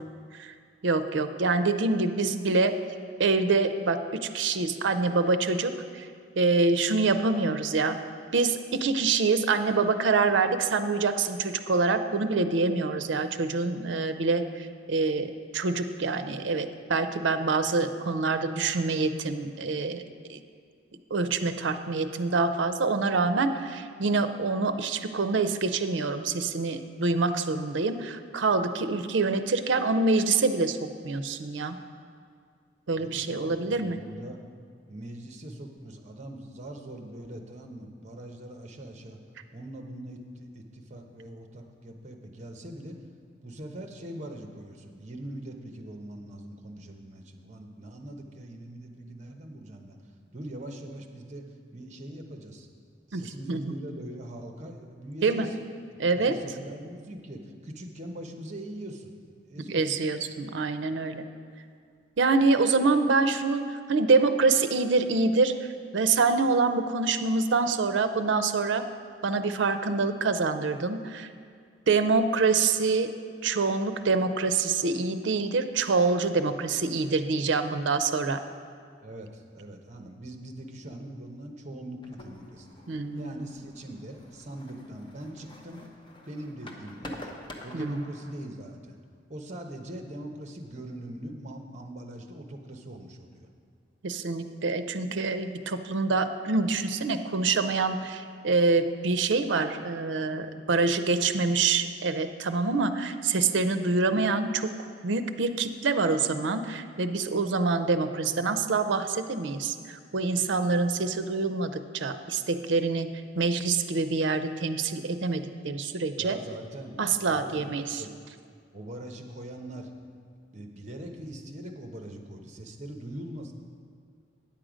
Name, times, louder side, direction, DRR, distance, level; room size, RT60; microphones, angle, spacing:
voice 1, 0.8-2.8 3.2-6.1 6.4-8.0 8.3-20.0 20.3-20.4 21.1-30.8 31.0-31.8 32.9-34.0 53.1-53.2 53.5-53.7 55.2-55.5 56.0-56.4 59.7-61.2 62.2-65.6 65.9-68.8 69.2-71.3 71.9-73.1 73.4-78.4 82.9-83.3 87.7-88.1 94.0-104.7 105.0-113.1 113.4-116.4 117.0-118.0, right 4 dB, 70° right, 9 dB, 0.5 m, -26 dB
voice 2, 33.0-34.4 34.9-39.2 39.5-43.0 43.4-50.0 50.3-52.7 53.1-55.6 56.3-59.1 59.5-59.9 79.0-82.8 83.1-85.9 86.2-87.3 87.6-89.0 89.3-93.5 116.2-117.0 117.3-118.1 118.7-119.9 120.5-123.5, right 1 dB, 35° right, 3 dB, 0.9 m, -42 dB
sound 1, 82.0-88.3, left 1 dB, 25° left, 0.7 m, -46 dB
9.2 x 7.6 x 5.1 m, 2.1 s
head